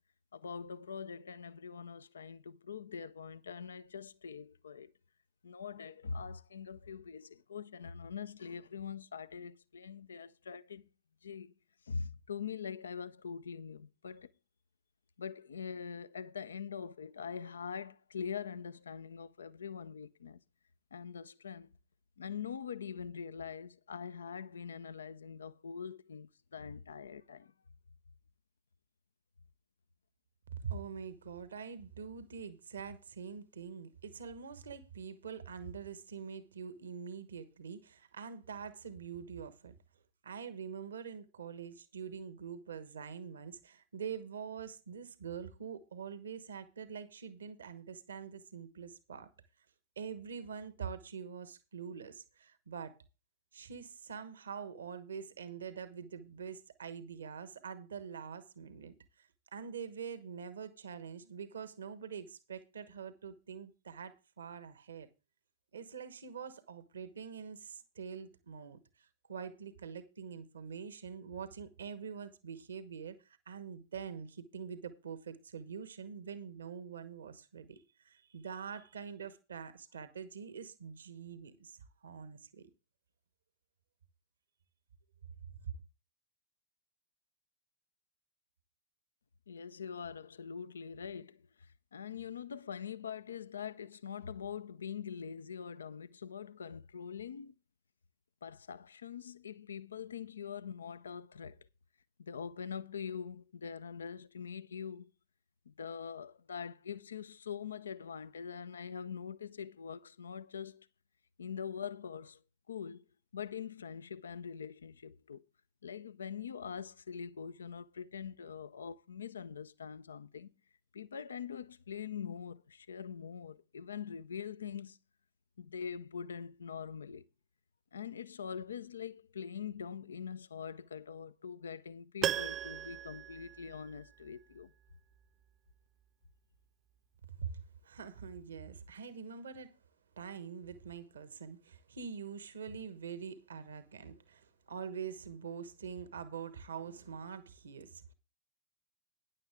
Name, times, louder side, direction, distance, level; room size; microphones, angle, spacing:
voice 1, 0.3-4.9 5.4-10.9 11.2-11.5 11.9-14.3 15.2-20.4 20.9-21.7 22.2-27.5 89.5-91.5 91.9-97.5 98.4-101.7 102.2-105.1 105.7-110.9 111.4-112.4 112.7-113.0 113.3-115.4 115.8-120.5 120.9-125.0 125.6-127.2 127.9-134.7, left 7 dB, 80° left, 0.5 m, -43 dB
voice 2, 30.5-39.7 40.2-49.3 50.0-53.0 53.5-65.1 65.7-82.7 85.6-85.7 137.3-139.7 140.2-148.1, right 6 dB, 80° right, 1.2 m, -45 dB
Piano, 132.2-134.3 134.6-134.7, right 11 dB, 35° right, 0.6 m, -37 dB
12.5 x 9.8 x 3.5 m
figure-of-eight pair, 95°, 0 cm